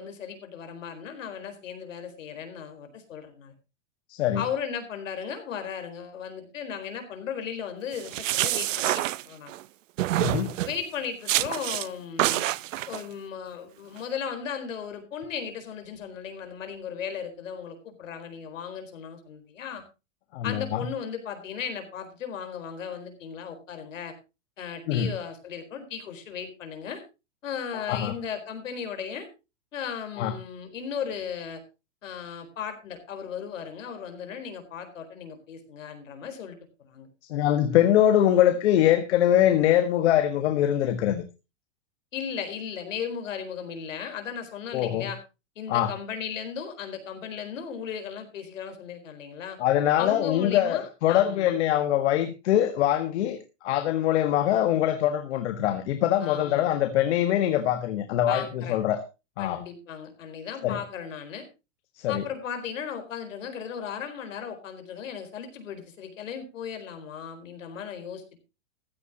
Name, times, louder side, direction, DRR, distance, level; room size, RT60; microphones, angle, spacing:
voice 1, 0.0-3.5 4.3-9.6 10.6-12.4 12.9-19.8 20.4-24.1 24.6-27.0 27.4-29.3 29.7-31.6 32.0-37.1 42.1-45.2 45.6-49.6 50.0-51.5 56.2-56.8 58.3-58.8 59.4-61.5 62.1-68.4, left 7 dB, 85° left, 7 dB, 4.5 m, -36 dB
voice 2, 4.1-4.4 10.2-10.5 20.3-20.8 24.9-25.1 27.7-28.1 30.2-30.3 37.3-41.2 44.7-45.1 45.7-45.9 49.6-53.4 53.6-59.0 59.4-59.6 60.6-60.8 62.0-62.2, left 11 dB, 60° left, 8 dB, 1.7 m, -23 dB
sound 1, 7.9-9.6 10.0-10.8 11.3-11.9 12.2-13.0, right 14 dB, 85° right, 0.7 m, -27 dB
15.0 x 14.0 x 3.0 m, 0.28 s
supercardioid pair, 145°, 37 cm